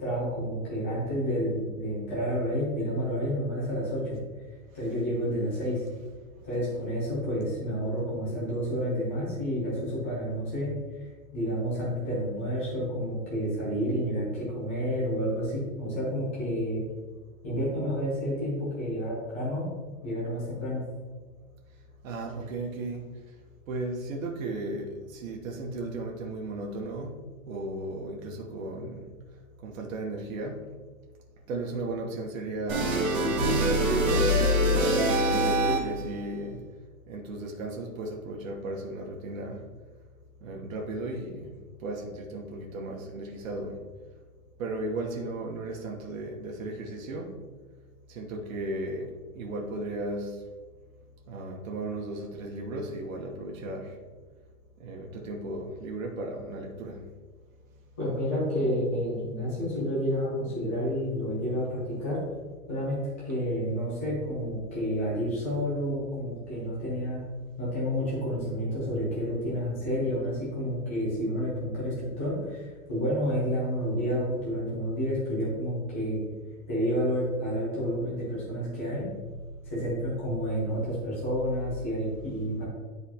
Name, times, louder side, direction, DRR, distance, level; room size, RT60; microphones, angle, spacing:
voice 1, 0.0-4.2 4.7-5.8 6.4-10.7 11.0-11.1 11.3-16.8 17.4-19.7 20.0-20.8 58.0-62.2 62.7-67.2 67.6-76.2 76.7-79.1 79.6-82.6, equal, 10° left, -8 dB, 0.4 m, -30 dB
voice 2, 22.0-23.0 23.7-27.2 27.5-29.0 29.6-30.6 31.5-34.3 35.0-36.6 37.1-39.6 40.4-41.5 41.8-43.8 44.6-47.3 48.1-50.4 51.3-53.9 54.8-57.0, right 2 dB, 60° right, 0 dB, 1.1 m, -35 dB
sound 1, 32.7-36.1, equal, 30° right, 1.2 m, -24 dB
9.8 x 4.0 x 2.8 m, 1.4 s
supercardioid pair, 180°, 44 cm